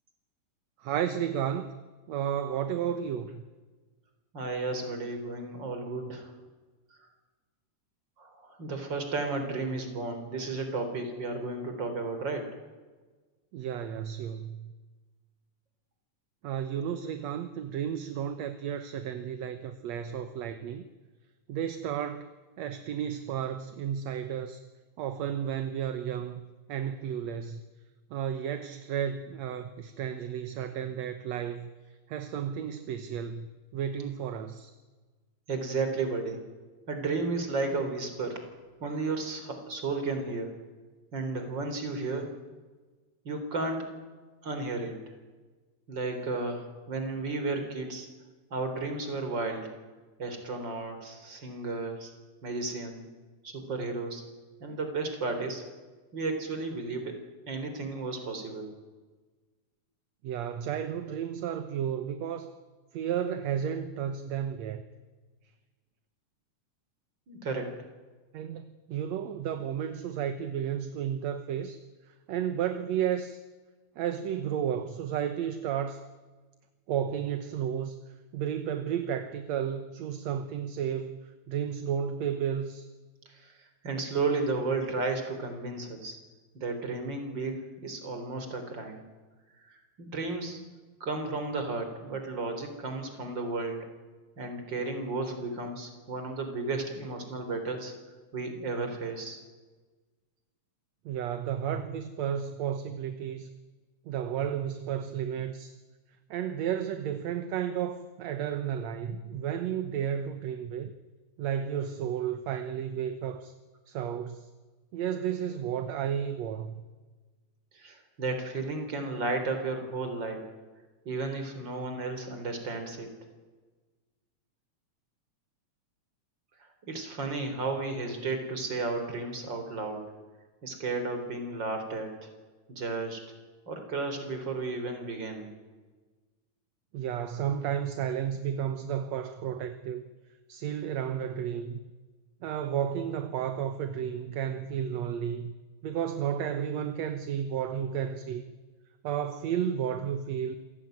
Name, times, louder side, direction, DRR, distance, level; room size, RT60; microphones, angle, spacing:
voice 1, 0.8-1.7 2.1-3.4 13.5-14.7 16.4-20.8 21.5-22.3 22.6-24.6 25.0-27.6 28.1-31.7 32.1-34.7 60.2-62.5 62.9-64.8 68.3-71.8 72.3-73.4 74.0-76.1 76.9-78.0 78.3-81.2 81.5-82.9 101.1-103.5 104.1-105.8 106.3-110.9 111.4-113.5 113.9-114.5 114.9-116.8 136.9-140.0 140.5-141.8 142.4-145.5 145.8-148.4 149.0-150.6, right 9 dB, 70° right, 10 dB, 2.2 m, -32 dB
voice 2, 4.3-6.3 8.2-12.6 35.5-36.4 36.9-38.4 38.8-40.5 41.1-42.3 43.2-43.9 44.4-44.9 45.9-48.1 48.5-49.7 50.2-52.1 52.4-53.1 53.4-54.2 54.6-55.6 56.1-57.2 57.5-58.7 67.3-67.7 83.3-86.2 86.5-89.0 89.7-90.6 91.0-93.9 94.4-97.9 98.3-99.4 117.7-120.5 121.1-123.1 126.8-130.1 130.6-132.3 132.7-133.2 133.7-135.5, right 3 dB, 35° right, 6 dB, 4.3 m, -33 dB
27.5 x 17.5 x 9.2 m, 1.3 s
omnidirectional pair, 3.4 m